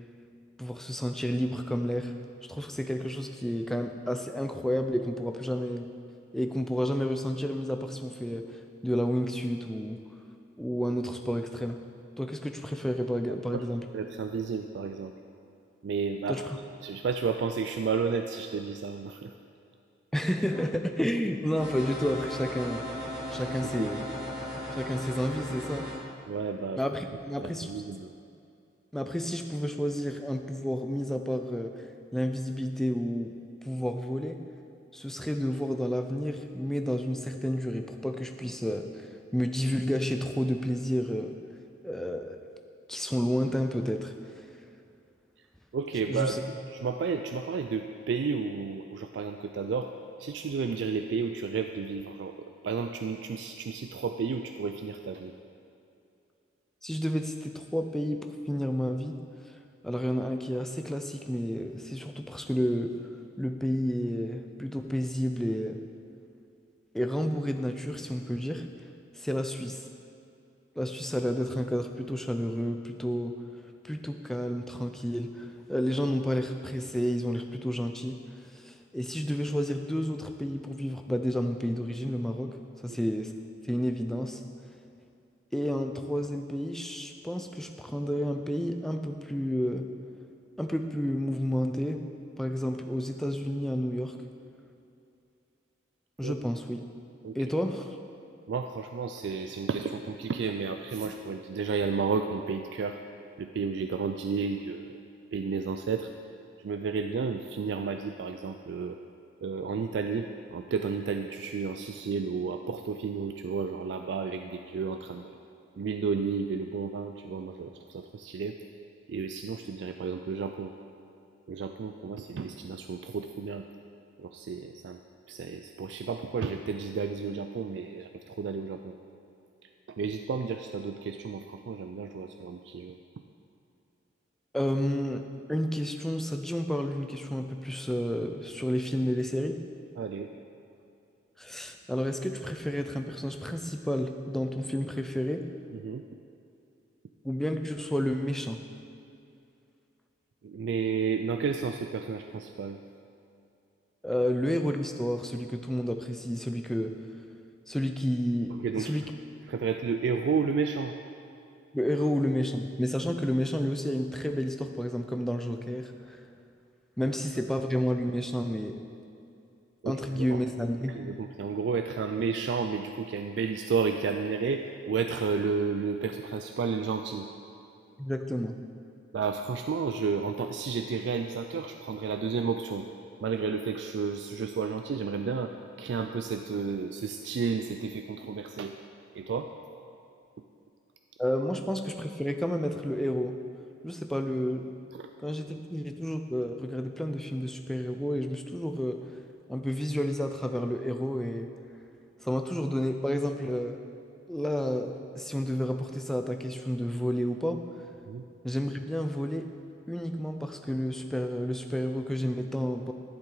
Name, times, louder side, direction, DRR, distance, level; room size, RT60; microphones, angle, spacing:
voice 1, 0.6-2.1 2.5-5.9 6.3-10.0 10.6-11.8 12.2-13.9 16.3-16.4 20.1-22.9 23.3-24.0 24.7-25.9 26.7-27.7 28.9-31.9 32.1-33.3 33.6-34.4 34.9-41.4 41.8-42.4 42.9-44.5 46.1-46.4 56.8-59.1 59.8-63.0 63.4-65.8 66.9-68.7 69.1-69.9 70.8-73.4 73.8-82.6 82.8-83.3 83.6-84.4 85.5-89.9 90.6-92.0 92.4-94.2 96.2-96.9 97.3-97.9 134.5-135.2 135.5-139.6 141.4-145.4 147.2-148.6 154.0-156.9 157.7-159.0 161.7-166.2 167.0-168.8 169.9-171.0 178.0-178.5 191.2-193.4 193.8-194.7 195.2-199.2 199.5-201.5 202.2-203.8 204.3-207.6 208.4-209.5 209.9-212.9, equal, ahead, 4 dB, 0.4 m, -31 dB
voice 2, 13.9-15.1 15.8-16.4 16.8-19.3 23.6-23.9 26.3-26.8 27.4-28.1 45.7-46.4 46.7-49.9 50.2-52.3 52.6-55.3 82.9-83.0 96.2-96.3 97.2-97.4 98.5-103.0 103.4-105.0 105.3-106.1 106.6-109.0 109.4-115.3 115.8-118.6 119.1-120.7 121.5-123.7 124.2-125.0 125.3-129.0 129.9-133.0 140.0-140.3 145.7-146.0 150.4-152.8 158.6-159.0 159.5-160.9 167.0-167.1 169.8-170.4 170.9-177.3 179.1-182.9 183.2-188.8 189.1-189.5 194.9-195.1 208.1-208.2, right 5 dB, 70° right, 6 dB, 0.3 m, -32 dB
sound 1, 21.5-25.9, left 1 dB, 25° right, 2.0 m, -37 dB
11.5 x 7.2 x 3.9 m, 2.6 s
head